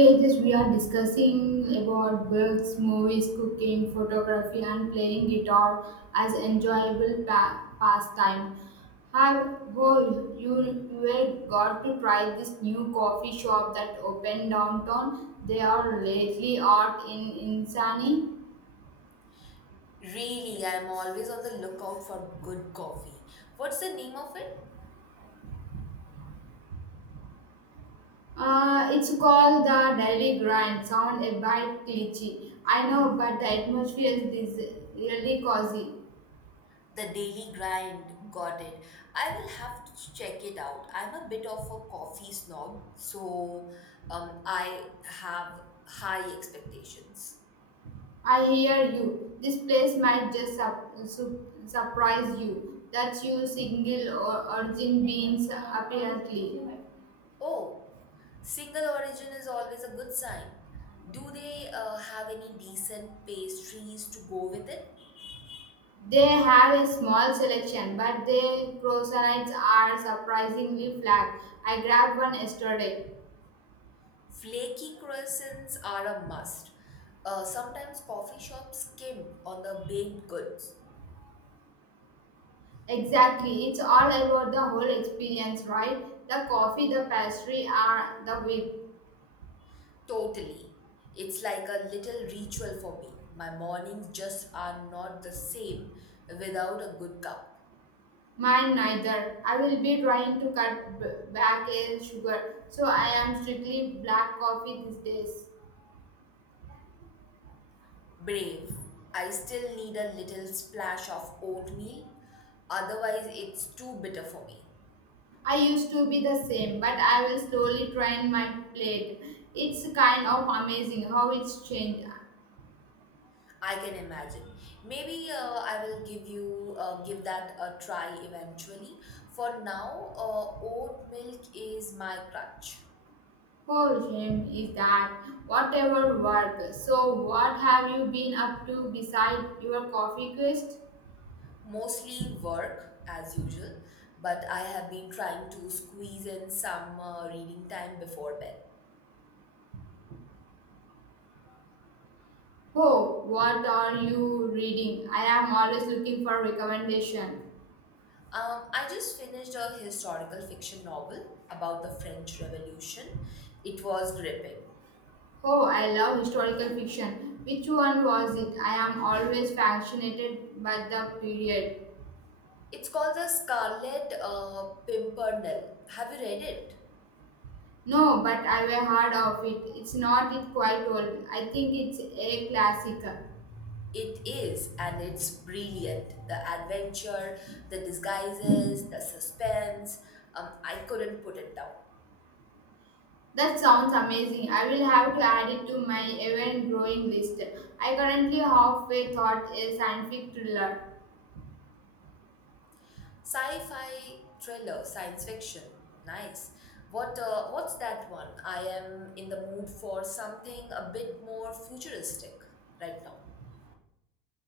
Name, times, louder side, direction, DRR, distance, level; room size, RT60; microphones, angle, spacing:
voice 1, 0.0-5.8 6.1-8.5 9.1-15.1 15.4-18.2 28.4-32.3 32.6-34.7 34.9-35.9 48.2-49.1 49.4-51.3 51.7-52.6 52.9-56.8 66.0-71.3 71.6-72.9 82.9-85.9 86.3-88.7 98.4-102.4 102.8-105.2 115.4-119.3 119.5-119.7 119.9-122.0 133.7-135.1 135.5-140.6 152.7-157.3 165.4-171.7 177.9-181.9 182.2-183.1 188.4-188.7 193.3-197.5 197.8-200.7, right 2 dB, 70° right, 6 dB, 0.5 m, -26 dB
voice 2, 20.0-24.6 36.9-47.3 56.6-56.7 57.4-57.8 58.5-60.6 61.0-65.8 74.4-80.7 81.2-81.3 87.7-87.8 90.1-90.7 91.1-97.5 105.8-105.9 108.2-108.7 109.1-114.7 123.6-132.8 141.6-148.6 151.5-151.6 155.1-155.2 158.3-164.7 172.7-176.7 183.2-191.8 202.8-212.3 212.8-213.2, left 3 dB, 35° left, 3 dB, 0.7 m, -37 dB
4.9 x 2.7 x 2.3 m, 0.85 s
hypercardioid pair, 80°, 0 cm